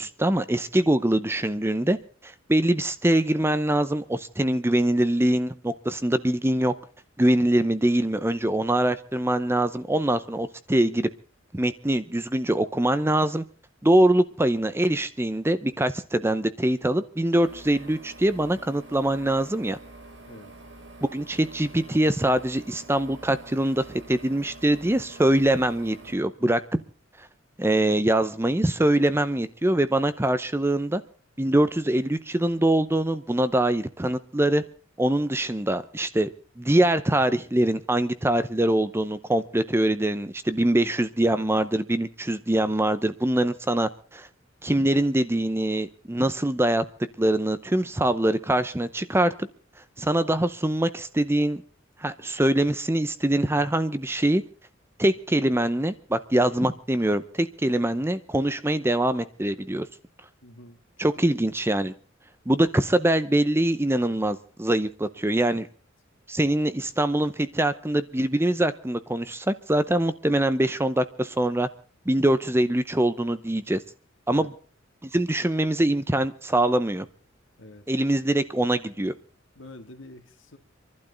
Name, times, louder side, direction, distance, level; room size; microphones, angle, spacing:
voice 1, 0.0-2.0 2.2-6.7 7.2-11.1 11.5-13.4 13.8-19.8 21.0-26.8 27.6-31.0 31.4-34.6 35.0-36.3 36.6-44.3 44.6-46.8 47.2-49.5 50.0-51.6 52.0-54.4 55.0-59.9 61.0-61.9 62.5-65.7 66.3-71.7 72.1-73.8 74.3-74.5 75.0-77.1 77.9-79.1, right 1 dB, 10° right, 0.7 m, -23 dB
sound 1, 17.4-26.1, right 2 dB, 60° right, 2.5 m, -46 dB
voice 2, 60.4-61.1 74.3-74.5 77.6-77.9 79.6-80.6, left 1 dB, 70° left, 2.0 m, -46 dB
26.5 x 12.0 x 4.0 m
head